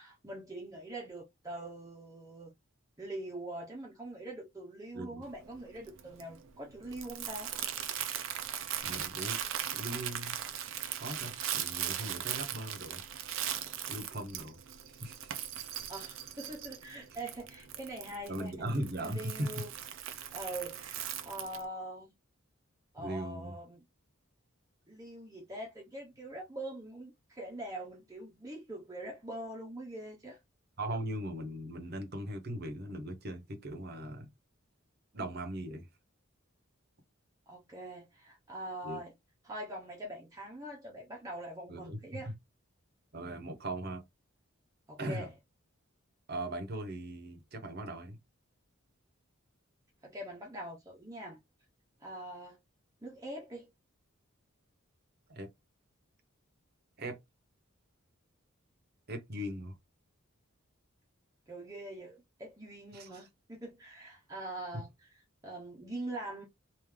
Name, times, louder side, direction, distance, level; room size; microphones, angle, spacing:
voice 1, 0.0-2.5 3.0-7.5 15.9-18.5 19.0-19.7 20.3-22.1 22.9-23.8 24.9-30.4 37.5-39.1 39.4-42.3 44.9-45.3 50.0-51.4 52.0-52.6 53.0-53.7 61.5-66.4, right 1 dB, 15° right, 0.9 m, -43 dB
Crumpling crinkling, 5.2-21.6, right 10 dB, 65° right, 0.6 m, -39 dB
voice 2, 8.8-9.4 9.6-10.4 11.0-13.0 13.9-14.6 15.0-15.3 18.3-19.6 23.0-23.5 30.8-34.3 35.1-35.8 38.8-39.0 41.7-42.3 43.1-44.0 45.0-45.3 46.3-48.2 55.3-55.5 57.0-57.2 59.1-59.7 62.9-63.1 64.7-64.8, right 1 dB, 50° right, 1.0 m, -39 dB
3.6 x 2.6 x 3.2 m
head